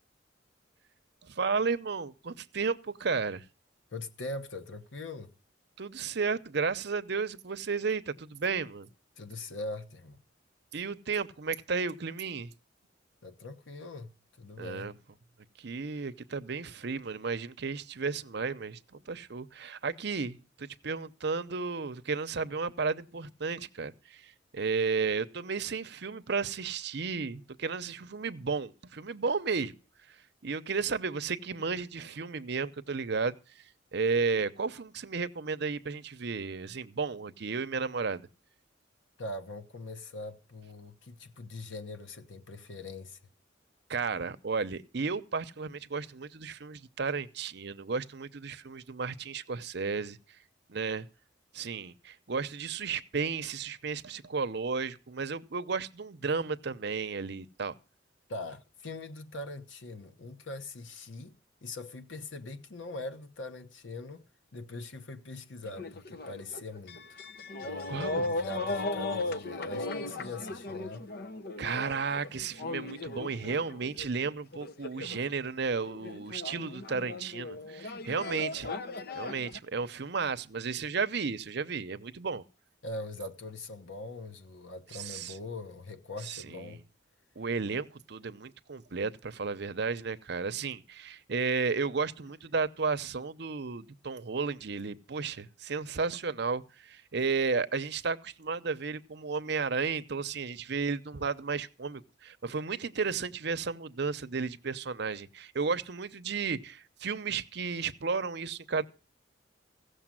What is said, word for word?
Fala, irmão. Quanto tempo, cara? Quanto tempo, tá tranquilo? Tudo certo, graças a Deus e com vocês aí, tá tudo bem, mano? Tudo certo, irmão. E o tempo, como é que tá aí, o climinha? Tá tranquilo, tudo Ah, bem. pô, aqui, aqui tá bem frio, mano. Imagino que aí estivesse mais, mas então tá show. Aqui, tô te perguntando, tô querendo saber uma parada importante, cara. É, eu tô meio sem filme pra assistir, tô querendo assistir um filme bom, filme bom mesmo. E eu queria saber, você que manja de filme mesmo, que eu tô ligado, é, qual filme que você me recomenda aí pra gente ver? Assim, bom, aqui, eu e minha namorada. Tá, vamos começar por que tipo de gênero você tem preferência? Cara, olha, eu particularmente gosto muito dos filmes do Tarantino, gosto muito dos filmes do Martin Scorsese, né? Sim, gosto de suspense, suspense psicológico, mas eu, eu gosto de um drama também ali e tal. Tá, filme do Tarantino, um que eu assisti e só fui perceber que não era do Tarantino depois que fui pesquisar, porque parecia muito. É Qual? Diabos Voadores. Acho que você já assistiu, não? Caraca, esse filme é muito bom e realmente lembra um pouco o gênero, né? O, o estilo do Tarantino. Realmente, realmente, é um filmaço, mas esse eu já vi, esse eu já vi, é muito bom. É, os atores são bons, o- a trama é S- boa, o recorte é bom. Sim. O elenco todo é muito completo, pra falar a verdade, né, cara? Assim, é, eu gosto muito da atuação do, do Tom Holland. Ele, poxa, sensacional. É, a gente está acostumado a ver ele como Homem-Aranha, então, assim, a gente vê ele de um lado mais cômico. Mas foi muito interessante ver essa mudança dele de personagem. Eu gosto muito de filmes que exploram isso em cada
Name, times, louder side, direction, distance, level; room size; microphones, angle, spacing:
voice 1, 1.2-3.4 5.8-8.9 10.7-12.5 14.6-14.9 15.6-29.7 30.1-30.2 30.4-33.4 33.9-38.3 43.9-50.2 50.7-51.1 51.5-57.7 67.9-68.3 71.6-78.7 79.2-82.4 84.9-85.4 86.3-86.8 87.4-108.8, right 5 dB, 60° right, 0.7 m, -33 dB
voice 2, 3.9-5.3 9.2-10.2 13.2-14.9 39.2-43.2 58.3-67.0 67.6-71.1 82.8-86.8, left 2 dB, 85° left, 1.1 m, -42 dB
sound 1, 65.7-74.1 74.5-75.5 75.8-79.6, left 2 dB, 55° left, 0.7 m, -37 dB
16.0 x 6.7 x 7.5 m
head